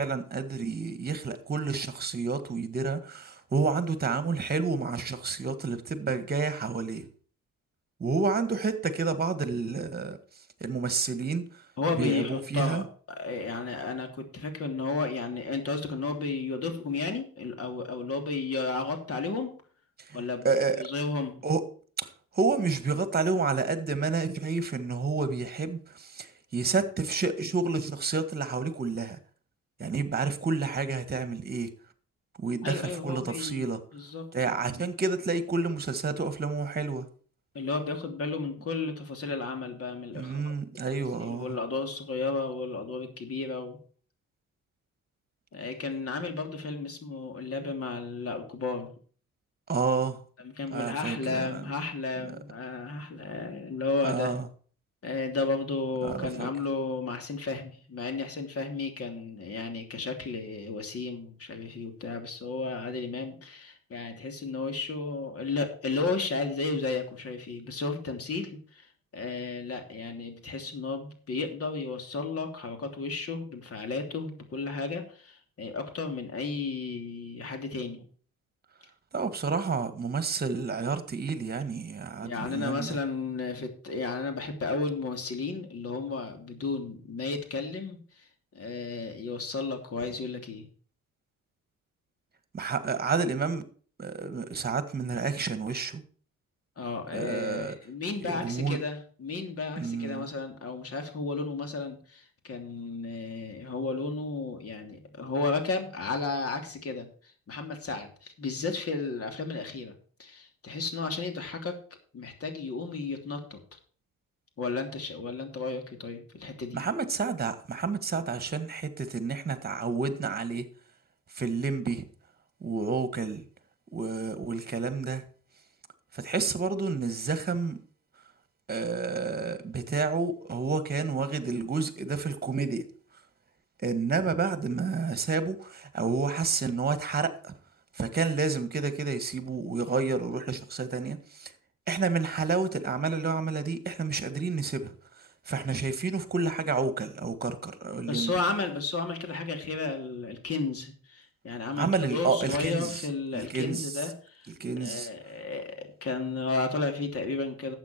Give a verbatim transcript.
فعلا قادر ي- يخلق كل الشخصيات ويديرها، وهو عنده تعامل حلو مع الشخصيات اللي بتبقى جاية حواليه. وهو عنده حتة كده بعض ال- الممثلين هو بيعيبوه فيها. بيحطها يعني، انا كنت فاكر ان هو يعني انت قصدك ان هو بيضيفهم يعني ال- او او اللي هو بيغطي عليهم ولا ب- آه، بيظهرهم. هو هو مش بيغطي عليهم على قد ما انا شايف ان هو بيحب يستف ش- شغل الشخصيات اللي حواليه كلها. يعني يبقى عارف كل حاجة هتعمل ايه، ايوه ويتدخل ايوه، في كل هو بي تفصيلة. آه، بالظبط. عشان كده تلاقي كل مسلسلاته وافلامه حلوة. اللي هو بياخد باله من كل تفاصيل العمل بقى، من الاخراج امم ايوه والتمثيل اه. والادوار الصغيره والادوار الكبيره و... كان عامل برضه فيلم اسمه اللعبه مع الكبار. اه لما كان بيقول اه فاكر هحلم انا. هحلم آه، هحلم آه، اللي هو ده. اه آه، ده برضه اه كان فاكر. عامله مع حسين فهمي، مع ان حسين فهمي كان يعني كشكل وسيم ومش عارف ايه وبتاع، بس هو عادل امام يعني تحس ان هو وشه اللي اللي هو وش عادي زيه وزيك ومش عارف ايه، بس هو في التمثيل آه لا يعني بتحس ان هو بيقدر يوصل لك حركات وشه بانفعالاته بكل حاجة آه اكتر من اي حد تاني. لا هو بصراحة ممثل عيار تقيل يعني عادل يعني انا امام ده. مثلا في الت... يعني انا بحب أوي الممثلين اللي هم بدون ما يتكلم آه يوصل لك هو عايز يقول لك ايه. مح- عادل امام آه، ساعات من رياكشن وشه اه آه، آه، مين بقى عكس المود. كده، مين بقى عكس كده مم، مثلا، او مش عارف هو لونه مثلا كان آه، هو لونه يعني هو ركب على عكس كده. محمد سعد بالذات في الافلام الاخيره تحس انه عشان يضحكك محتاج يقوم يتنطط. ولا انت ش... ولا انت رايك ايه طيب في الحته دي؟ محمد سعد ع- محمد سعد عشان حتة ان احنا تعودنا عليه في الليمبي وعوكل و... والكلام ده. فتحس برضو ان الزخم آه، بتاعه هو كان واخد الجزء ده في الكوميديا. انما بعد ما سابه او هو حس ان هو اتحرق، فكان لازم كده كده يسيبه ويغير ويروح لشخصية تانية. احنا من حلاوة الاعمال اللي هو عملها دي احنا مش قادرين نسيبها. فاحنا شايفينه في كل حاجة عوكل او كركر او بس هو الليمبي. عمل بس هو عمل كده حاجه اخيره ال- الكنز، يعني عمل عمل كده ال- دور اه صغير في الكنز ال- الكنز الكنز ده. الكنز. آه، كان هو طالع فيه تقريبا كده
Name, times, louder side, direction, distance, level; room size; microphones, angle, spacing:
voice 1, 0.0-7.1 8.0-10.2 10.6-11.7 11.9-12.8 20.0-20.2 20.4-20.9 21.4-21.6 22.0-29.2 29.8-31.7 32.4-33.8 34.3-37.1 40.1-41.6 49.7-50.2 50.7-51.6 54.0-54.5 56.0-56.5 79.1-83.0 92.5-93.6 94.0-96.0 97.1-97.8 98.2-98.8 99.8-100.3 116.7-120.7 121.3-122.1 122.6-123.5 123.9-125.2 126.1-127.8 128.7-132.8 133.8-137.5 137.9-141.5 141.9-148.3 151.8-153.1 153.3-154.0 154.6-155.1, right 4 dB, 30° right, 1.8 m, -30 dB
voice 2, 11.8-12.8 13.2-19.6 20.1-20.5 20.7-21.4 32.6-33.7 33.9-34.3 37.5-40.5 41.2-43.8 45.5-48.9 50.4-54.3 55.0-68.9 69.1-78.0 82.2-88.2 88.5-90.7 96.8-107.1 107.5-109.9 110.2-111.8 112.1-113.6 114.6-116.8 148.1-154.5 154.8-157.7, left 3 dB, 50° left, 3.1 m, -33 dB
12.0 x 8.2 x 4.5 m
cardioid pair, 90°, 30 cm